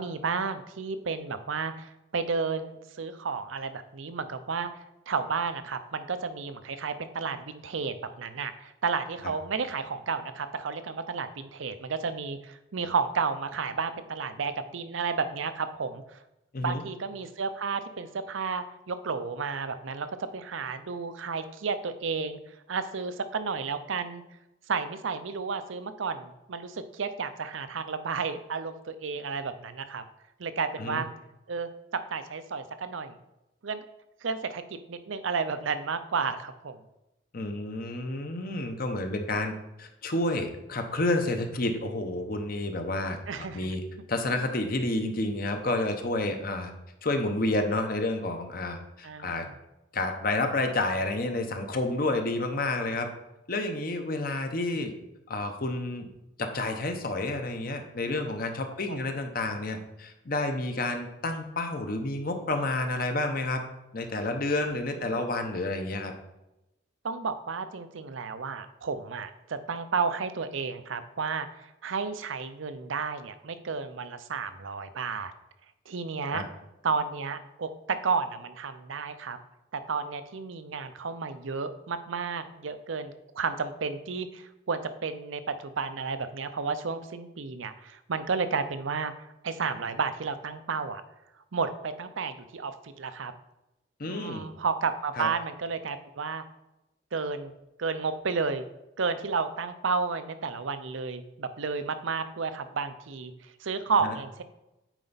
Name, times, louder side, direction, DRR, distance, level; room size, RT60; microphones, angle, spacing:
voice 1, 0.0-16.2 16.6-22.4 22.7-24.2 24.7-30.0 30.4-31.1 31.5-33.2 33.6-33.8 34.2-36.8 43.3-43.7 49.0-49.5 58.9-59.0 65.0-65.2 67.0-75.3 75.9-76.4 76.8-79.4 79.7-89.1 89.4-91.0 91.5-93.3 94.1-96.4 97.1-97.5 97.8-98.7 99.0-104.4, right 5 dB, 75° right, 11 dB, 0.6 m, -32 dB
voice 2, 37.3-43.8 44.1-46.7 47.0-49.5 49.9-53.1 53.5-54.9 55.3-56.1 56.4-63.6 63.9-66.1 76.3-76.5 94.0-94.4 95.2-95.3 104.0-104.1, left 2 dB, 45° left, 6 dB, 0.8 m, -30 dB
9.1 x 4.4 x 4.0 m, 0.93 s
head